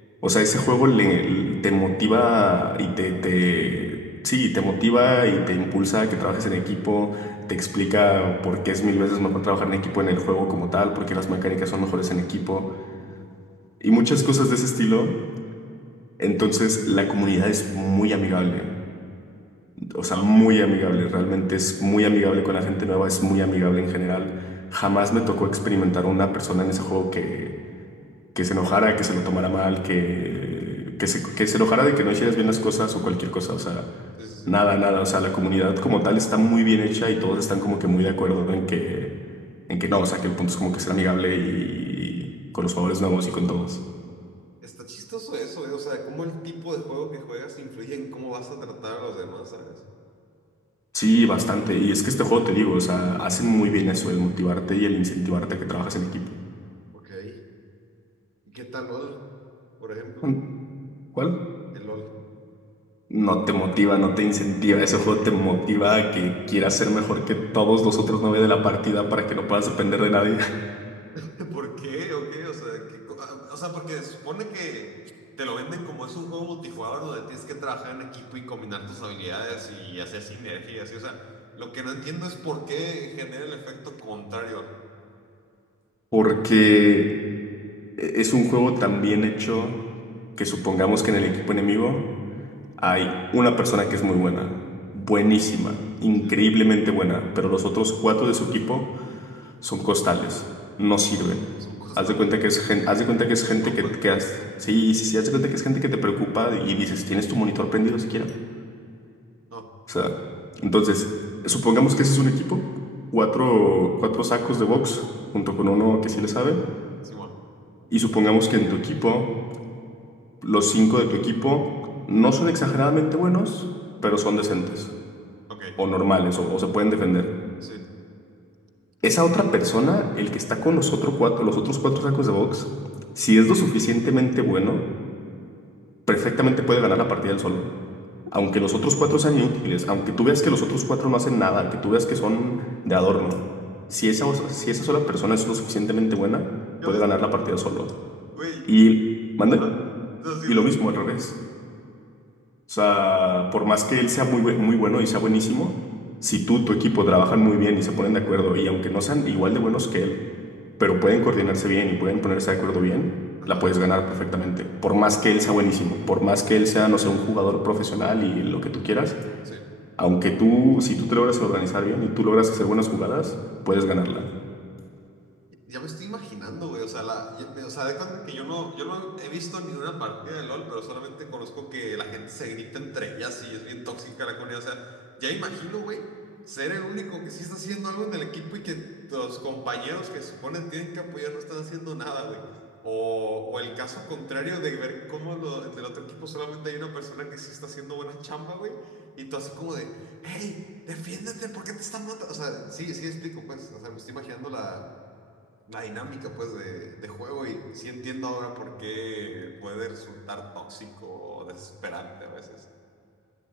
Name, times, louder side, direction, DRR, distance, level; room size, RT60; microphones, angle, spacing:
voice 1, 0.2-12.7 13.8-15.1 16.2-18.7 19.8-27.5 28.4-33.9 34.5-39.1 39.7-43.8 50.9-56.4 60.2-60.4 61.1-61.4 63.1-70.5 86.1-87.1 88.0-89.8 90.4-92.0 92.8-94.5 94.9-99.1 99.6-100.4 100.8-101.5 102.0-104.2 104.6-108.3 109.9-110.1 110.6-111.1 111.4-112.6 113.1-115.0 115.3-116.6 117.9-119.3 120.4-121.7 122.1-123.6 124.0-124.9 125.8-127.3 129.0-132.7 133.2-134.8 136.1-137.7 138.3-143.4 143.9-146.5 146.9-147.9 148.7-149.0 149.4-149.6 150.5-151.3 152.7-155.8 156.2-160.2 160.8-163.1 163.5-169.1 170.0-173.3 173.7-174.3, equal, 15° left, 1 dB, 1.0 m, -21 dB
voice 2, 12.9-13.3 20.1-20.5 34.2-34.5 44.6-49.8 57.0-57.4 58.5-59.2 59.8-60.3 61.7-62.1 71.1-74.9 75.4-81.3 81.6-84.7 95.2-95.3 96.2-96.3 101.6-102.3 103.4-104.1 109.5-109.7 117.0-117.4 117.8-117.9 125.5-125.8 127.6-127.9 146.8-147.3 148.3-148.7 149.5-149.7 150.2-150.7 163.4-163.7 169.4-169.7 173.7-174.0 175.7-184.9 185.2-186.1 186.5-192.5 192.8-204.9 205.7-212.6, right 2 dB, 85° right, 6 dB, 1.3 m, -34 dB
12.5 x 10.0 x 8.2 m, 2.5 s
head